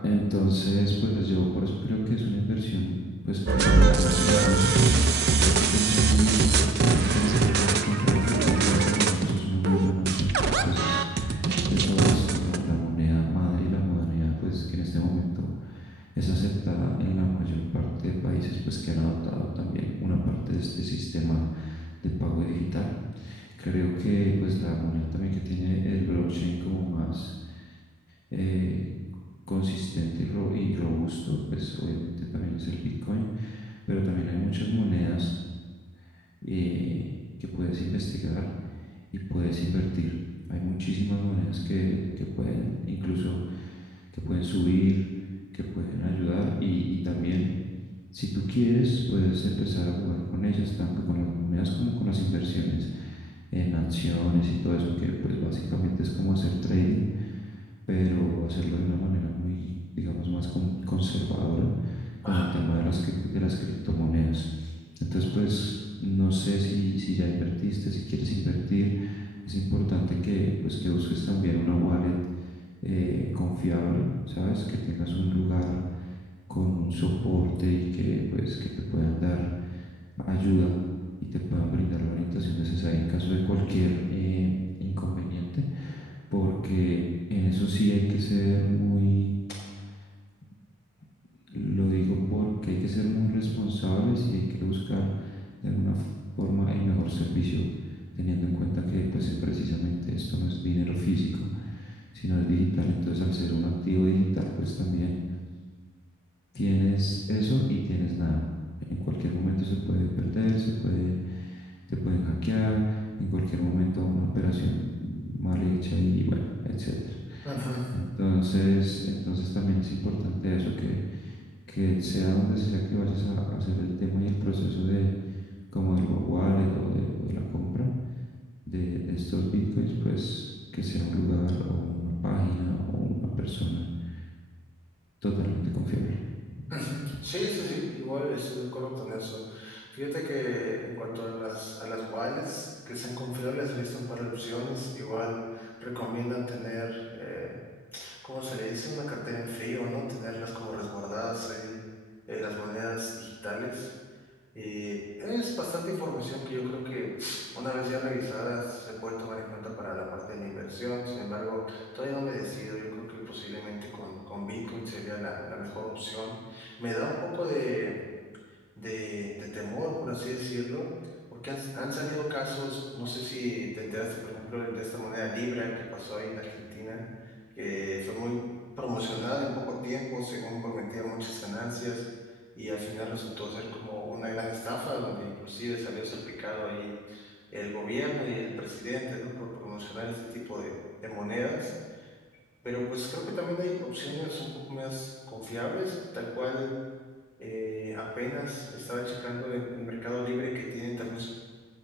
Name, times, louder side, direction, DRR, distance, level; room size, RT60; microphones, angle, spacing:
voice 1, 0.0-3.0 3.2-21.9 22.2-27.7 28.3-28.9 29.5-35.3 36.4-37.1 37.5-38.5 39.3-40.2 40.5-43.9 44.1-45.0 45.5-47.5 48.1-57.4 57.9-64.7 65.0-65.7 66.0-72.1 72.8-75.8 76.5-79.5 79.7-79.9 80.3-80.8 81.3-84.5 84.8-87.0 87.3-89.4 91.5-96.1 96.4-97.7 98.2-105.2 106.5-108.4 108.9-117.5 117.9-121.4 121.7-125.1 125.7-127.9 128.7-130.5 130.7-133.9 135.2-136.3 136.6-136.7, equal, 50° left, -2 dB, 1.1 m, -27 dB
sound 1, 3.5-12.6, right 4 dB, 50° right, 0.5 m, -23 dB
voice 2, 117.4-117.8 136.7-147.6 147.9-151.8 152.3-153.9 154.5-168.0 168.7-170.9 171.3-178.4 178.8-182.0 182.5-192.1 192.6-196.7 197.4-201.3, left 1 dB, 10° left, -6 dB, 3.1 m, -35 dB
7.9 x 7.3 x 6.8 m, 1.5 s
head